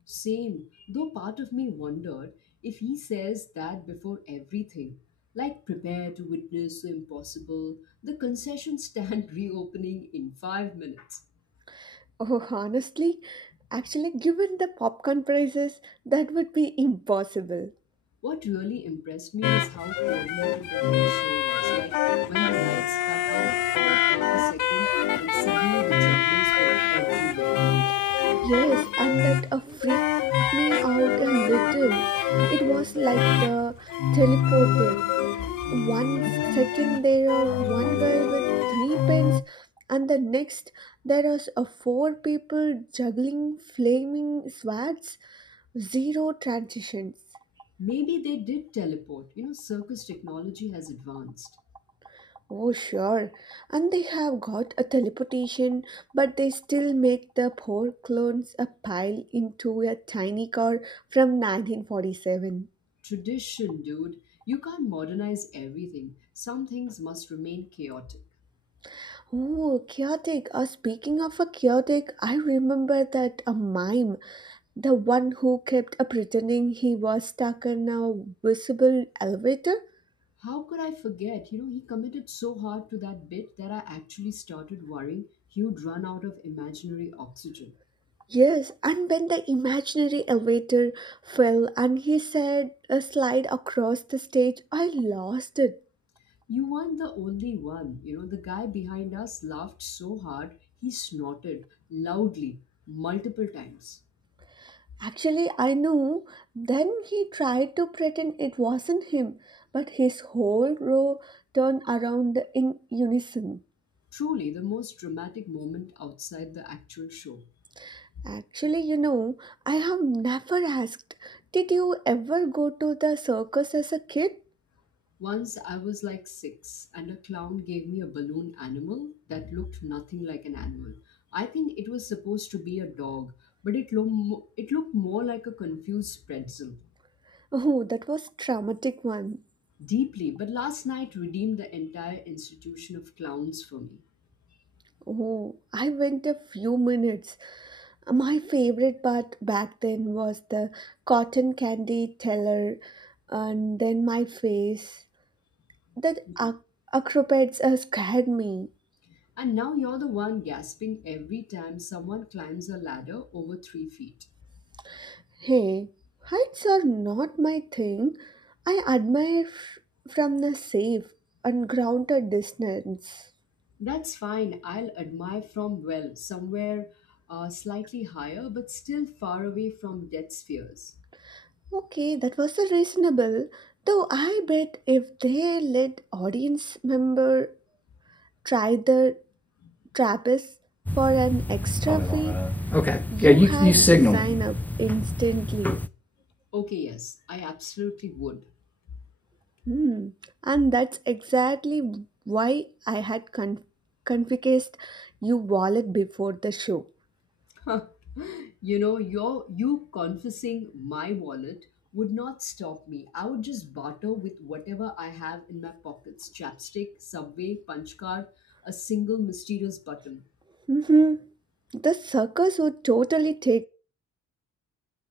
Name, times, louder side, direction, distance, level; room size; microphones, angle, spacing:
voice 1, 0.1-2.3 2.6-5.0 5.3-11.2 18.2-21.9 22.2-24.9 25.2-27.6 47.8-51.5 63.0-64.2 64.5-68.2 80.4-85.2 85.5-87.7 96.5-100.5 100.8-101.6 101.9-102.6 102.9-104.0 114.1-117.4 125.2-131.0 131.3-133.3 133.6-136.8 139.8-144.0 159.4-164.1 173.8-176.9 177.3-180.9 189.6-189.7 196.5-198.4 207.7-207.9 208.2-211.6 211.9-218.3 218.6-220.2, left 9 dB, 65° left, 2.4 m, -33 dB
voice 2, 11.7-17.7 27.9-30.0 30.5-35.0 35.7-36.2 36.5-47.1 52.1-62.7 68.8-74.6 74.8-79.8 88.3-95.8 104.6-109.4 109.7-113.6 117.8-124.3 137.5-139.4 145.1-155.0 156.0-156.6 156.9-158.7 164.8-165.9 166.2-168.3 168.7-169.8 170.1-171.1 171.4-173.2 181.2-181.4 181.7-187.5 188.4-189.2 189.9-190.5 191.0-192.4 193.1-195.8 199.7-200.1 200.4-203.6 204.1-206.8 220.7-221.2 221.7-223.6, right 3 dB, 15° right, 0.9 m, -26 dB
sound 1, 19.4-39.4, left 14 dB, 90° left, 0.9 m, -24 dB
sound 2, 190.9-195.9, left 1 dB, 5° left, 1.0 m, -22 dB
11.0 x 8.1 x 6.8 m
cardioid pair, 90°, 30 cm